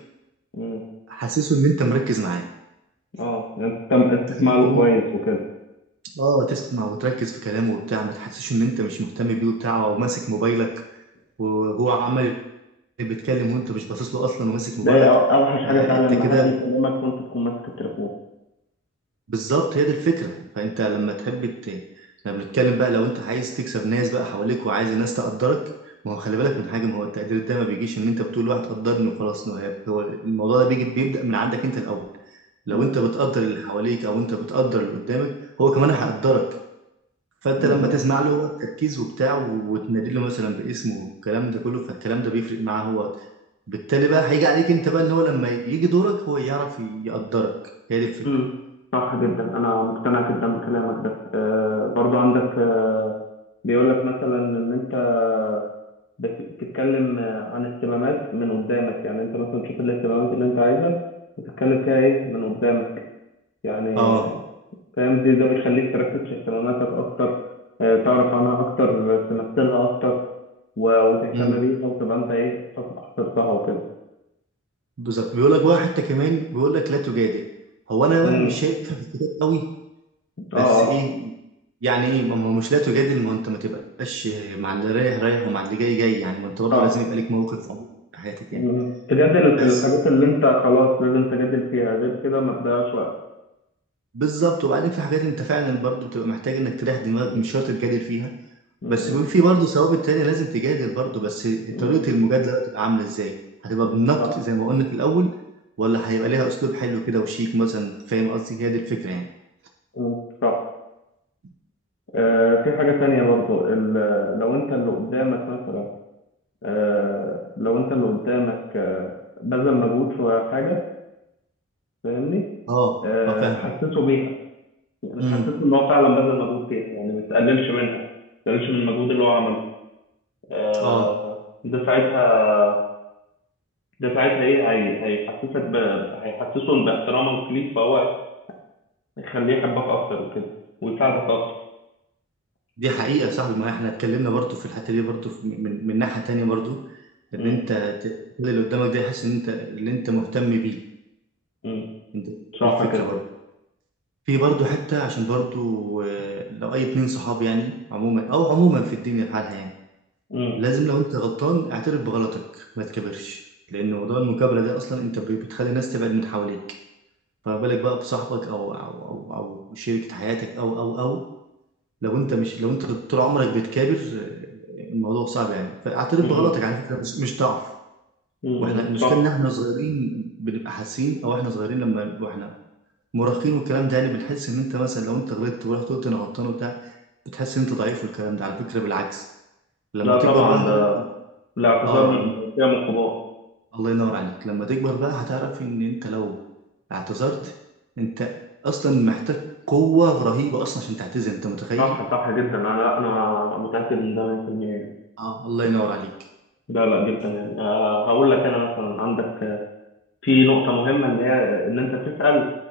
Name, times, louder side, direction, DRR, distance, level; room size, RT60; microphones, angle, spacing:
voice 1, 1.1-2.4 4.5-4.8 6.2-10.7 11.4-12.3 13.0-15.1 15.6-16.5 19.3-21.8 22.2-25.6 26.0-32.1 32.7-35.3 35.6-36.5 37.4-43.1 43.7-47.5 47.9-48.1 64.0-64.3 71.3-71.6 75.0-77.4 77.9-79.6 80.5-81.3 81.8-87.9 88.1-88.6 89.6-90.0 94.1-98.3 98.9-103.3 103.6-105.3 105.8-109.2 122.7-122.9 123.3-123.6 125.2-125.5 130.8-131.1 142.8-146.8 147.3-150.8 152.1-152.4 153.0-153.2 154.3-159.7 160.6-163.4 163.7-166.6 167.5-171.2 172.0-177.7 178.6-182.5 183.1-186.7 187.3-189.2 189.9-190.9 191.8-192.3 193.7-196.4 196.9-197.5 198.0-198.3 198.6-199.4 199.7-202.0 205.2-206.1, right 3 dB, 80° right, 2 dB, 0.5 m, -23 dB
voice 2, 3.2-5.4 14.8-18.1 32.7-32.9 37.6-37.9 48.2-48.5 48.9-53.1 53.6-55.6 56.2-56.3 56.7-60.9 61.6-62.9 63.6-64.3 65.0-67.3 67.8-70.1 70.8-72.8 73.2-73.8 78.2-78.5 80.5-80.9 86.7-86.9 88.5-93.1 97.2-97.4 98.8-99.2 101.7-102.1 103.8-104.3 109.9-110.6 112.1-115.9 116.6-119.1 119.4-120.8 122.0-122.4 123.0-124.3 125.0-128.0 128.5-129.6 130.5-131.3 131.6-132.8 134.0-135.2 135.5-138.1 139.2-140.4 140.8-141.4 147.4-147.6 151.6-151.8 152.5-153.0 160.3-160.5 176.2-176.5 178.4-179.1 190.0-191.0 191.6-193.1 201.8-204.9 206.7-209.6 210.2-212.4, left 1 dB, 65° left, 1 dB, 0.7 m, -21 dB
8.9 x 3.9 x 2.9 m, 0.90 s
head